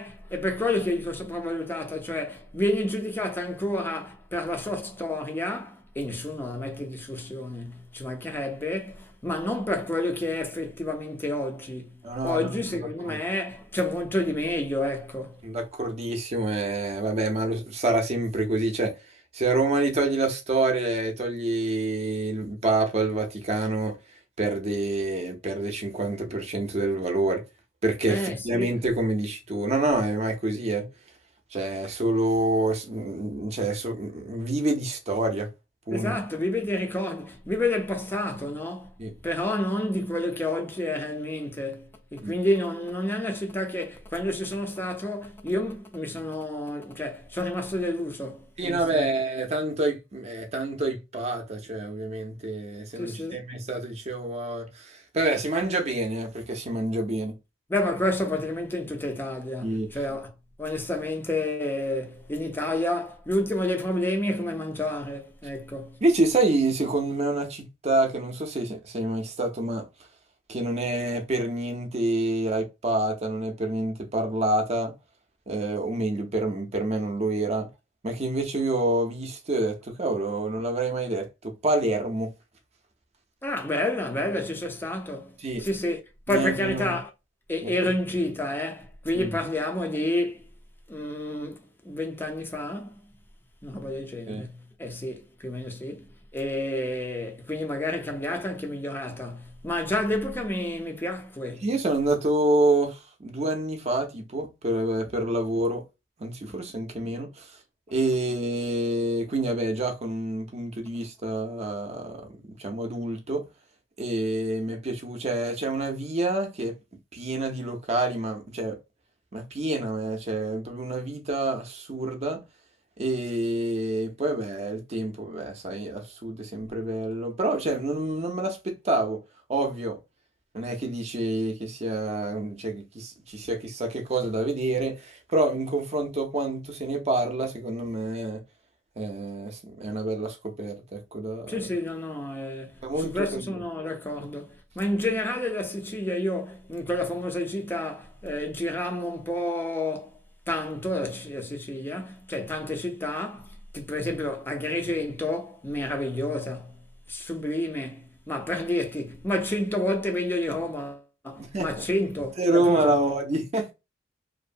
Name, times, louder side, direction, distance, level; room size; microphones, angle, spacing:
voice 1, 0.0-11.9 12.2-15.4 28.1-28.7 35.9-38.9 39.2-49.1 53.0-53.4 57.7-60.3 60.6-66.0 83.4-86.0 86.3-87.1 87.5-90.4 90.9-92.9 93.6-101.7 141.5-150.1 150.5-156.8 157.1-163.0, left 1 dB, 10° left, 0.5 m, -30 dB
voice 2, 12.0-12.8 13.0-13.2 15.4-18.9 19.3-23.9 24.4-27.4 27.8-30.9 31.5-35.5 35.9-36.1 39.0-39.1 42.2-42.4 48.6-57.4 59.6-59.9 66.0-69.9 70.5-74.9 75.5-77.7 78.0-82.3 85.4-85.6 86.3-86.9 87.6-87.9 89.1-89.3 94.3-94.4 101.6-105.8 106.2-107.5 107.9-112.2 112.6-113.4 114.0-116.7 117.1-118.8 119.3-122.4 123.0-129.2 129.5-130.0 130.5-138.4 139.0-141.6 142.8-143.6 161.4-161.8 162.4-163.7, right 2 dB, 35° right, 0.6 m, -27 dB
2.6 x 2.0 x 2.5 m
head